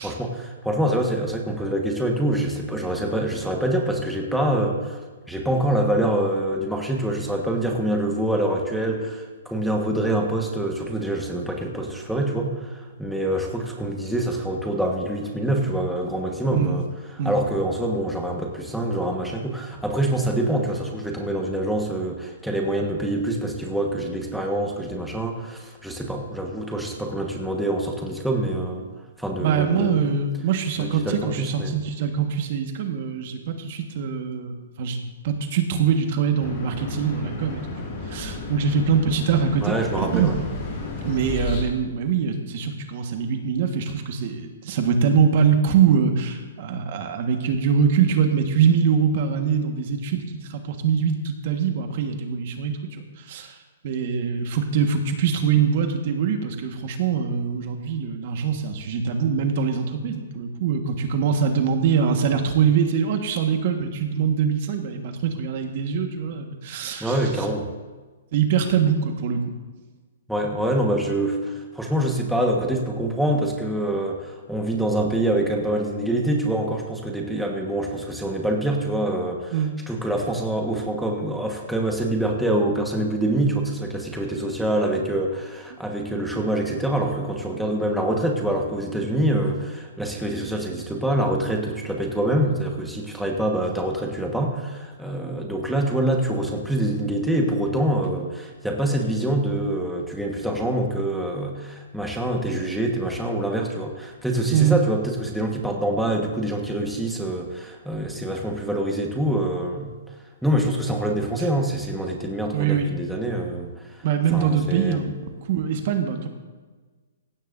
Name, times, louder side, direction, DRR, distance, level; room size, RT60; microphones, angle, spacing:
voice 1, 0.0-5.0 5.3-16.8 17.2-28.9 29.2-30.0 30.8-31.7 39.6-40.4 67.0-67.7 70.3-79.5 79.9-109.9 110.4-113.9 114.3-115.0, right 1 dB, ahead, -1 dB, 1.4 m, -25 dB
voice 2, 16.5-16.8 17.2-17.4 29.4-40.3 41.0-53.6 53.8-67.5 68.3-69.4 79.5-79.7 104.5-104.8 112.5-112.9 114.0-115.1 115.5-116.3, right 7 dB, 45° right, 5 dB, 1.5 m, -23 dB
sound 1, 36.4-41.6, left 2 dB, 30° left, 5.1 m, -33 dB
17.0 x 16.0 x 2.7 m, 1.3 s
hypercardioid pair, 155°, 0 cm